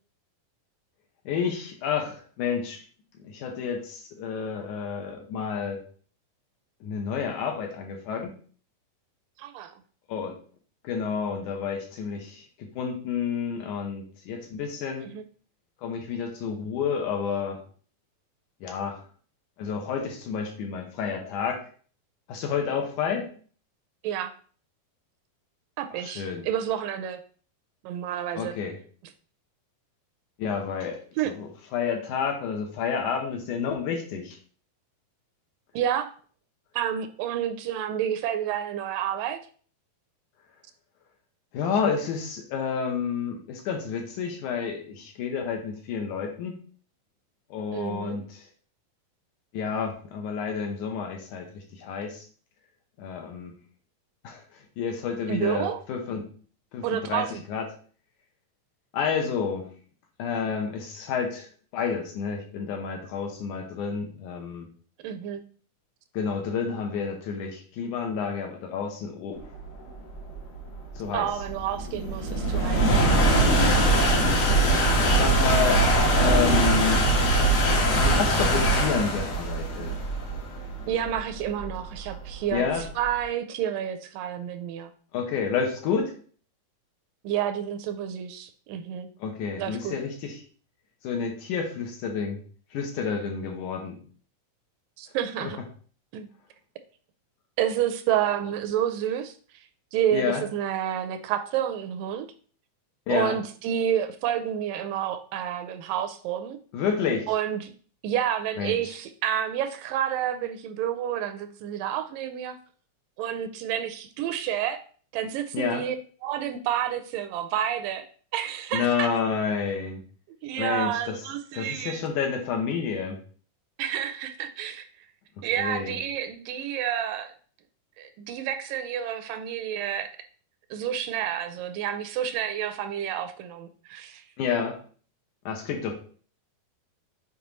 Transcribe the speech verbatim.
Ich, ach Mensch, ich hatte jetzt äh, äh, mal eine neue Arbeit angefangen Ah, und genau, und da war ich ziemlich gebunden und jetzt ein bisschen mhm. komme ich wieder zur Ruhe, aber ja, also heute ist zum Beispiel mein freier Tag. Hast du heute auch frei? Ja, habe Ach, ich. schön. Übers Wochenende normalerweise. Okay. Ja, weil Hm. so freier Tag oder so Feierabend ist ja enorm wichtig. Ja, ähm, und, ähm, wie gefällt dir deine neue Arbeit? Ja, es ist, ähm, ist ganz witzig, weil ich rede halt mit vielen Leuten Mhm. und ja, aber leider im Sommer ist halt richtig heiß. Ähm, hier ist heute Im wieder Büro fünfund oder fünfunddreißig draußen? Grad. Also, ähm, es ist halt beides, ne? Ich bin da mal draußen, mal drin. Ähm, Mhm. genau, drin haben wir natürlich Klimaanlage, aber draußen, oh, zu Oh, wenn heiß. du rausgehen musst, ist zu heiß. Sag mal, ähm, du hast doch in Tieren gearbeitet. Ja, mache ich immer noch. Ich habe hier Ja? zwei Tiere jetzt grade mit mir. Okay, läuft's gut? Ja, die sind super süß. Mhm. Okay, du Läuft bist ja gut. richtig so eine Tierflüsterin Flüstererin geworden. Es ist, ähm, so süß. Die das ist Ja, 'ne 'ne Katze und 'n Hund ja, und die folgen mir immer, ähm, im Haus rum. wirklich? Und ja, wenn Mensch. ich ähm, jetzt grade bin ich im Büro, dann sitzen sie da auch neben mir. Und wenn ich dusche, dann sitzen die Ja, vor dem Badezimmer, beide. nein. Mensch, Ja, so das das ist ja schon süß. deine Familie. Ja, Okay. die die, äh die wechseln ihre Familie so schnell. Also, die haben mich so schnell in ihre Familie aufgenommen. Ja. Ah, das klingt doch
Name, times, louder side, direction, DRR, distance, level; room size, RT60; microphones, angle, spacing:
voice 1, 1.3-2.8 3.2-5.8 6.8-8.3 10.1-10.4 10.8-15.1 15.8-17.6 18.6-19.0 19.6-21.6 22.3-23.3 26.0-26.4 28.4-28.8 30.4-31.0 31.3-31.5 31.7-34.4 41.5-46.6 47.5-48.5 49.5-52.3 53.0-53.5 54.2-54.4 54.8-56.3 56.7-57.7 58.9-59.7 60.2-61.5 61.7-64.6 66.1-69.4 71.0-71.3 73.7-74.2 75.2-75.8 76.2-77.1 78.0-79.9 82.5-82.8 85.1-86.1 89.2-90.4 91.0-92.4 92.7-94.0 95.4-95.5 100.1-100.4 103.1-103.4 106.7-107.3 108.6-108.9 115.5-115.8 118.7-120.0 120.6-121.2 121.5-123.2 125.6-126.0 134.4-134.8 135.5-135.9, left 6 dB, 70° left, 3 dB, 2.2 m, -30 dB
voice 2, 9.4-9.7 15.0-15.3 24.0-24.3 25.8-27.2 27.8-28.5 31.2-31.3 35.7-36.1 36.7-39.4 47.7-48.2 55.3-55.8 56.8-57.4 65.0-65.4 71.1-73.0 73.9-74.2 80.9-82.6 83.0-84.9 87.2-89.1 89.6-90.0 95.0-95.6 96.1-96.3 97.6-99.3 99.9-102.3 103.1-106.6 107.3-107.7 108.0-112.6 113.2-114.8 115.1-116.0 116.2-118.1 118.3-119.1 120.4-122.0 123.8-124.8 125.4-127.3 128.0-130.1 130.7-134.2, right 10 dB, 80° right, 9 dB, 2.1 m, -29 dB
sound 1, 69.7-83.0, right 1 dB, 55° left, 2.2 m, -22 dB
7.2 x 4.9 x 3.0 m, 0.44 s
omnidirectional pair, 4.0 m